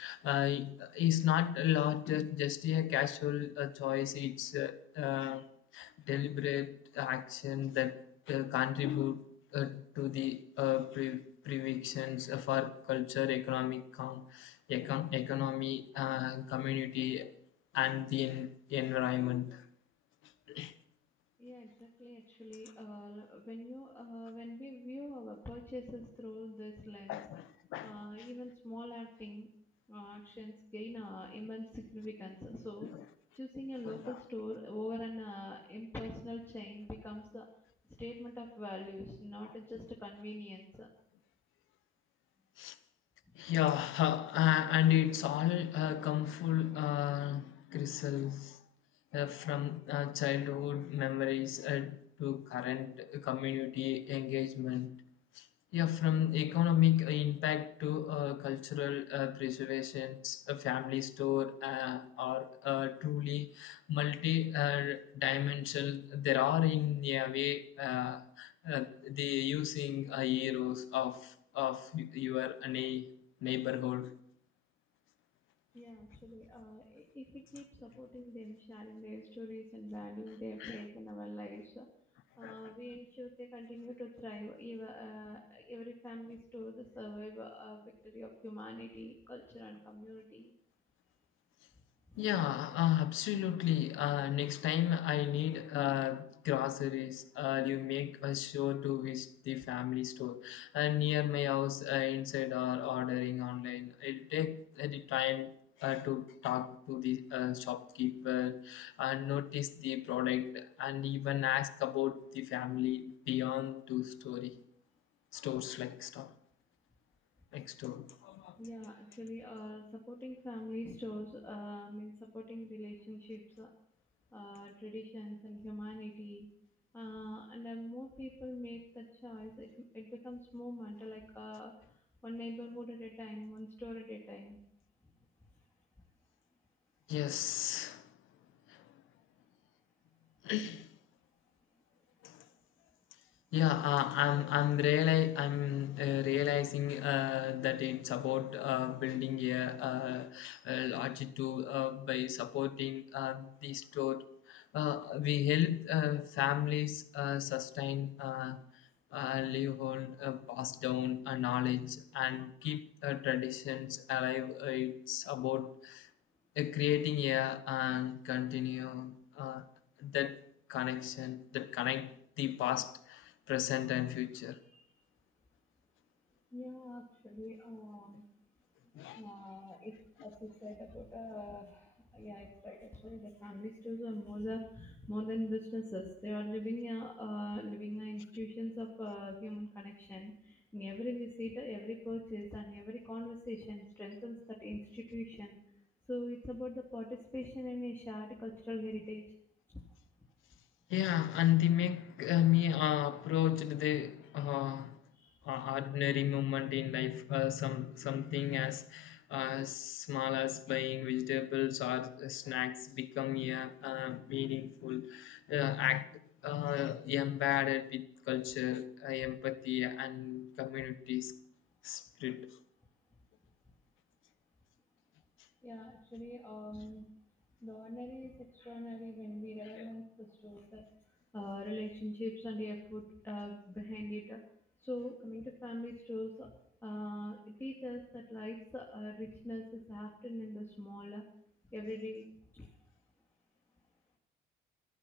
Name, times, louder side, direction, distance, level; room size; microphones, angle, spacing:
voice 1, 0.0-5.4 5.7-9.2 9.5-17.3 17.7-19.6 20.5-20.7 27.1-28.3 32.8-33.0 33.8-34.2 42.6-42.8 43.3-48.6 49.1-55.0 55.3-55.5 55.7-73.1 73.4-74.1 80.6-80.8 82.4-82.6 92.2-105.5 105.8-114.6 115.3-116.3 117.5-118.6 137.1-138.1 138.7-138.9 140.4-140.9 142.2-142.4 143.5-158.6 159.1-166.1 166.6-169.7 170.0-170.4 170.7-174.6 178.9-179.2 200.9-205.0 205.4-221.3 221.8-222.6 229.8-229.9, left 13 dB, 90° left, 1.1 m, -34 dB
voice 2, 21.4-27.2 27.8-29.5 29.9-32.9 33.3-37.5 38.0-40.9 75.7-81.9 82.4-90.5 92.1-92.2 118.5-123.7 124.3-126.5 126.9-134.6 174.7-174.9 176.5-178.2 179.1-195.6 196.1-199.2 199.7-199.8 205.2-205.8 225.6-227.1 227.6-234.4 234.8-236.5 236.8-241.2 241.7-242.3 242.5-242.7, left 1 dB, 10° left, 3.1 m, -44 dB
16.0 x 14.0 x 6.0 m
cardioid pair, 90°, 20 cm